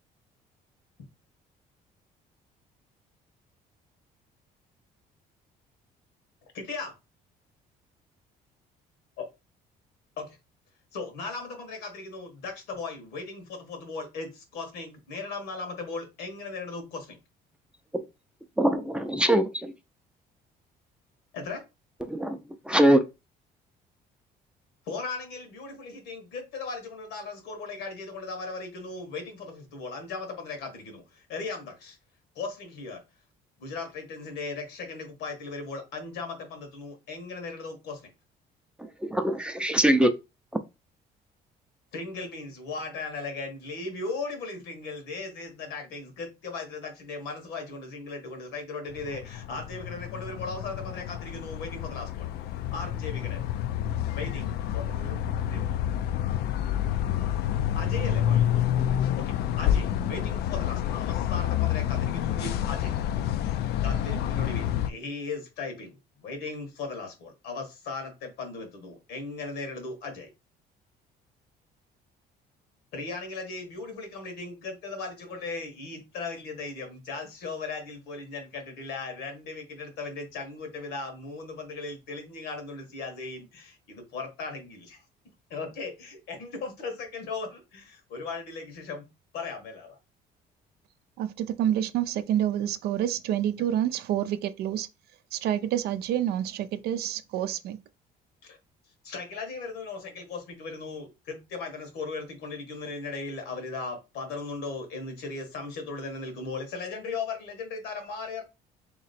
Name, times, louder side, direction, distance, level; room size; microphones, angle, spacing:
voice 1, 6.5-6.9 9.2-9.3 10.2-10.4 10.9-17.2 21.3-21.6 24.8-32.0 32.3-33.0 33.6-38.1 41.9-52.3 52.7-53.4 54.1-55.2 55.5-55.8 57.7-63.0 63.8-70.3 72.9-85.0 85.5-89.1 89.3-90.0 98.4-98.6 99.0-108.4, left 3 dB, 90° left, 1.4 m, -37 dB
voice 2, 18.6-19.7 22.1-22.4 22.7-23.1 38.8-40.1, right 1 dB, 5° right, 0.5 m, -23 dB
sound 1, 48.9-64.9, left 10 dB, 75° left, 0.4 m, -28 dB
voice 3, 91.2-94.9 95.3-97.8, right 11 dB, 70° right, 0.5 m, -28 dB
3.0 x 2.9 x 4.2 m
cardioid pair, 110°, 17 cm